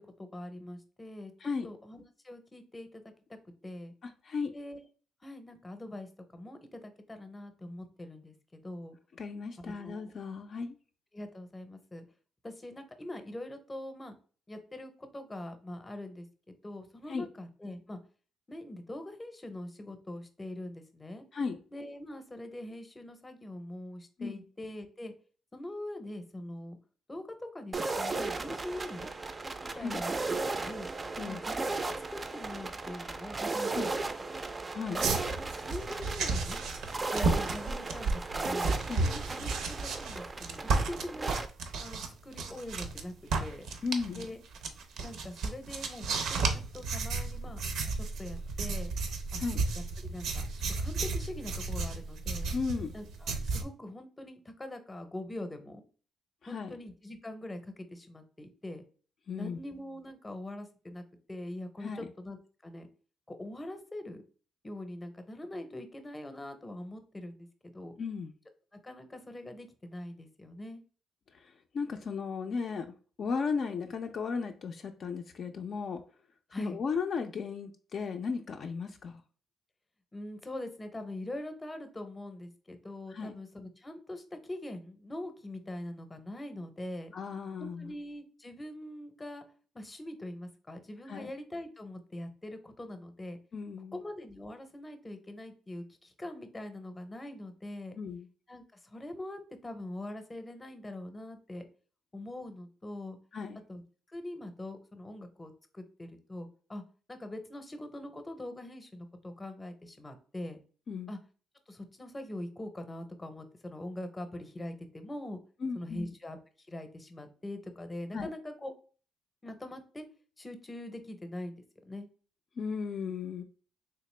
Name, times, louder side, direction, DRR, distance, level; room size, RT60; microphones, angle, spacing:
voice 1, 0.0-1.3 1.6-3.0 3.3-3.4 3.6-3.9 4.5-4.8 5.2-9.0 9.6-10.1 11.1-12.0 12.4-14.1 14.5-16.3 16.6-18.0 18.5-21.2 21.7-25.1 25.5-26.8 27.1-29.1 29.6-30.9 31.2-34.4 35.0-36.6 37.1-38.7 39.1-41.3 41.8-43.1 43.4-43.7 44.1-44.4 45.0-47.6 47.9-48.9 49.3-49.4 50.0-50.4 50.8-52.5 52.9-55.8 56.5-58.8 59.3-61.0 61.3-62.9 63.3-64.2 64.6-68.0 68.7-70.8 76.5-76.8 80.1-87.1 87.6-89.4 89.7-93.4 93.9-98.0 98.5-101.7 102.1-103.2 103.7-103.8 104.1-106.8 107.1-110.6 111.1-111.2 111.7-115.4 115.7-116.4 116.7-118.7 119.4-120.1 120.4-122.1, left 1 dB, 20° left, 8 dB, 0.7 m, -43 dB
voice 2, 1.4-1.7 4.0-4.5 9.2-10.8 17.1-17.3 21.3-21.6 24.2-24.4 29.8-30.0 31.2-31.4 33.7-33.9 34.7-35.0 38.9-39.1 43.8-44.3 49.4-49.7 52.5-52.9 56.5-56.7 59.3-59.6 61.8-62.1 68.0-68.3 71.7-76.0 76.6-79.2 83.1-83.4 87.1-87.9 91.1-91.3 93.5-94.0 98.0-98.3 103.3-103.6 110.9-111.1 115.6-116.1 118.1-118.3 122.6-123.4, left 5 dB, 55° left, 4 dB, 0.4 m, -35 dB
sound 1, 27.7-41.5, right 3 dB, 30° right, 0.4 m, -36 dB
Pencil writing on paper, 35.0-43.0 43.3-53.6, right 3 dB, 75° right, 0.6 m, -33 dB
3.4 x 2.9 x 3.2 m, 0.40 s
cardioid pair, 90°, 0 cm